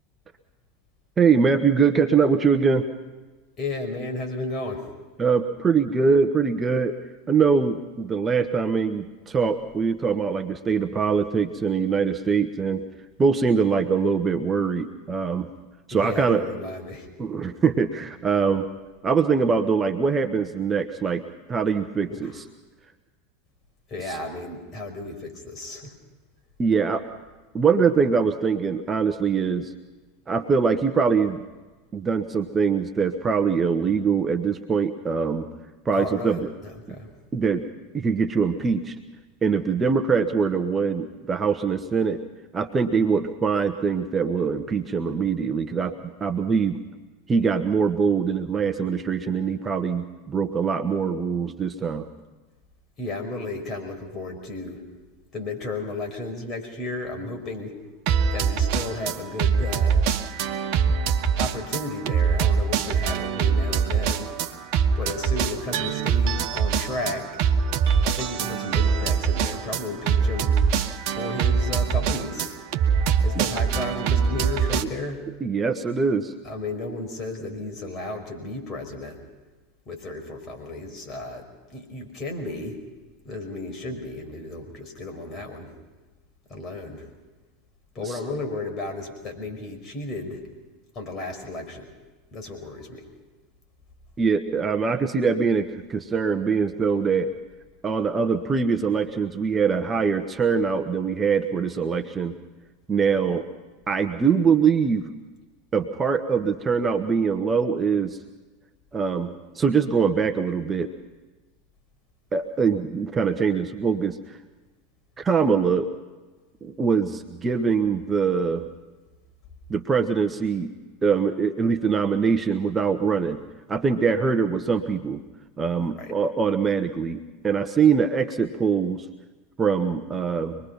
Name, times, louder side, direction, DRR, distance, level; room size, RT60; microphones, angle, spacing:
voice 1, 1.2-2.8 5.2-6.9 7.3-12.8 13.2-15.5 15.9-16.4 17.2-18.7 19.0-21.2 21.5-22.4 24.1-24.2 26.6-27.0 27.5-29.7 30.3-31.4 31.9-35.5 35.8-36.5 37.3-37.6 37.9-39.0 39.4-42.2 42.5-46.8 47.3-52.0 75.4-76.3 88.1-88.2 94.2-97.3 97.8-102.4 102.9-103.4 103.9-105.1 105.7-108.2 108.9-110.9 112.3-114.4 115.2-115.9 116.6-118.7 119.7-120.7 121.0-123.4 123.7-125.2 125.6-129.0 129.6-130.6, right 5 dB, 20° right, 7 dB, 1.2 m, -23 dB
voice 2, 3.6-4.9 15.9-17.1 22.1-22.4 23.9-25.9 35.9-37.1 53.0-54.8 55.3-57.8 58.3-60.0 61.4-64.3 65.0-67.3 68.0-70.6 71.1-72.5 73.2-75.2 76.4-79.2 79.9-82.8 83.2-85.7 86.5-87.1 88.0-90.4 90.9-91.9 92.3-93.1 126.0-126.2, left 2 dB, 35° left, 4 dB, 5.3 m, -33 dB
sound 1, 58.1-74.8, right 6 dB, 55° right, 1.1 m, -23 dB
25.0 x 21.5 x 5.9 m, 1.2 s
figure-of-eight pair, 85°, 0 cm